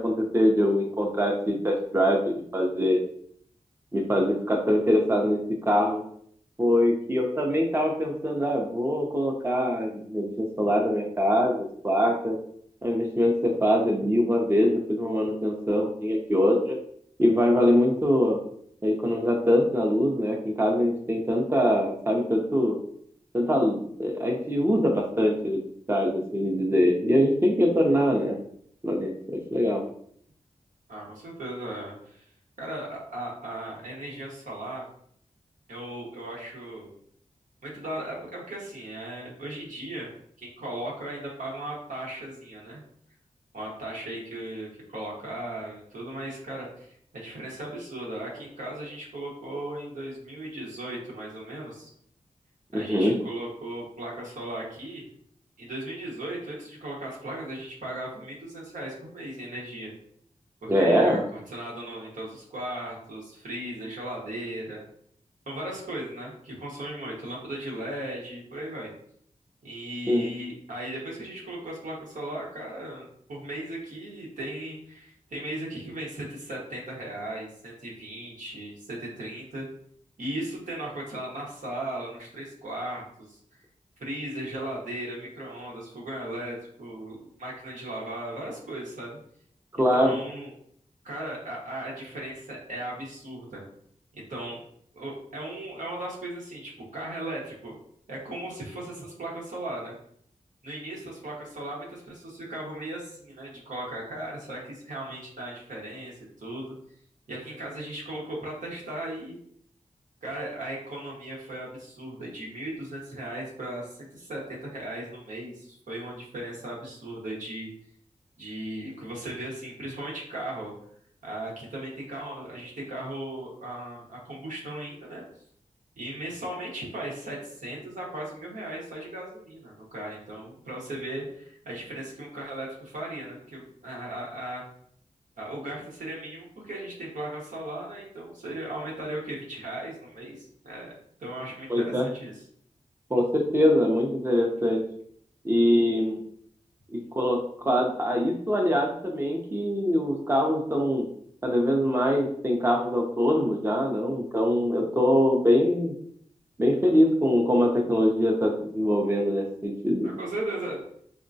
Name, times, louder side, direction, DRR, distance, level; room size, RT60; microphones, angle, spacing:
voice 1, 0.0-3.0 3.9-5.4 5.7-6.0 6.6-12.4 12.8-16.8 17.2-18.4 18.8-22.8 23.3-25.6 25.9-28.4 28.8-29.8 52.7-53.1 60.7-61.2 70.1-70.3 89.7-90.1 141.7-142.1 143.1-144.8 145.4-146.2 146.9-151.1 151.4-155.9 156.6-160.1, equal, 20° right, 1 dB, 0.6 m, -23 dB
voice 2, 30.9-32.2 32.6-34.8 35.7-36.9 37.6-40.1 40.4-42.8 43.5-51.9 52.7-55.1 55.6-59.9 60.6-64.8 65.5-68.9 69.6-79.7 80.2-83.4 84.0-89.2 89.9-90.5 91.0-93.6 94.1-94.6 94.9-97.7 98.1-99.9 100.6-106.8 107.3-109.4 110.2-117.7 118.4-120.7 121.2-125.2 126.0-134.6 135.4-140.9 141.2-142.3 160.0-160.8, right 1 dB, 80° right, -3 dB, 1.1 m, -37 dB
3.6 x 2.1 x 2.6 m, 0.65 s
cardioid pair, 45°, 13 cm